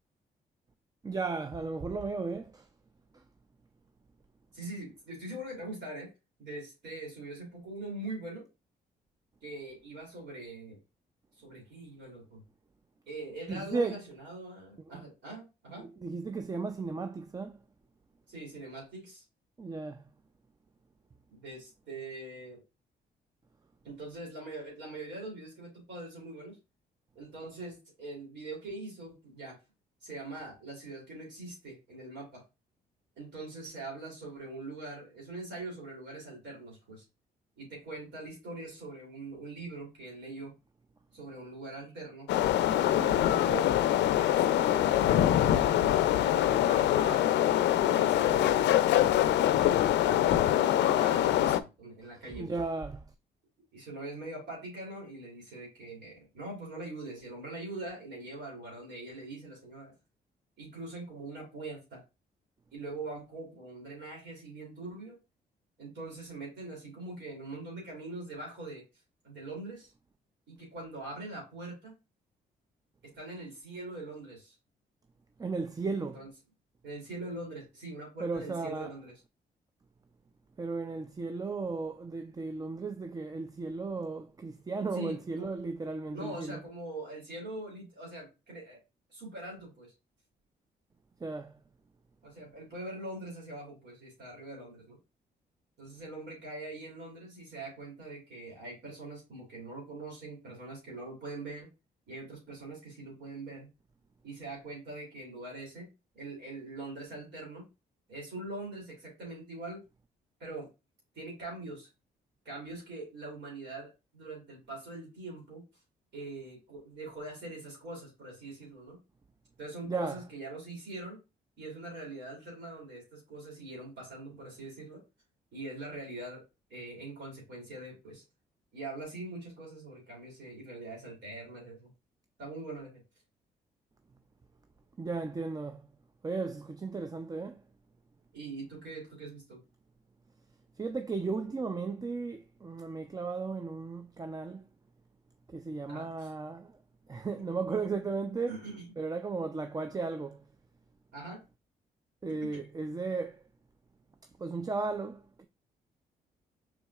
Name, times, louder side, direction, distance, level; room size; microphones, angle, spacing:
voice 1, 1.0-2.7 13.5-14.0 14.9-15.0 15.8-17.6 19.6-20.0 52.2-53.1 75.4-76.2 78.2-78.9 80.6-86.6 91.2-91.5 119.9-120.2 135.0-135.8 136.2-137.6 140.8-144.6 145.5-146.8 147.1-148.6 149.0-150.4 152.2-153.4 154.4-155.4, right 4 dB, 20° right, 0.4 m, -35 dB
voice 2, 4.5-6.1 6.4-8.4 9.4-10.8 11.3-12.4 13.1-15.9 18.3-19.2 21.3-22.6 23.8-26.6 27.1-29.6 30.0-32.4 33.2-37.0 37.6-40.5 41.1-42.3 42.8-43.7 44.1-47.3 47.9-48.7 49.2-52.5 53.7-59.9 60.6-62.0 62.7-65.2 65.8-68.8 69.2-69.9 70.5-71.9 73.0-74.6 76.0-76.3 76.8-79.1 84.9-85.5 86.1-88.8 89.1-89.9 92.2-95.0 95.8-101.7 102.1-103.7 104.2-105.9 106.1-107.7 108.1-109.8 110.4-110.7 111.1-111.9 112.4-115.6 116.1-119.0 119.6-121.2 121.6-125.0 125.5-126.4 126.7-128.2 128.7-131.9 132.4-133.0 138.3-139.6 145.9-146.3 147.4-147.6 148.5-148.9 151.1-151.4, right 2 dB, 70° right, 2.8 m, -43 dB
sound 1, 42.3-51.6, left 12 dB, 75° left, 0.4 m, -24 dB
4.7 x 3.9 x 2.3 m
supercardioid pair, 65°, 18 cm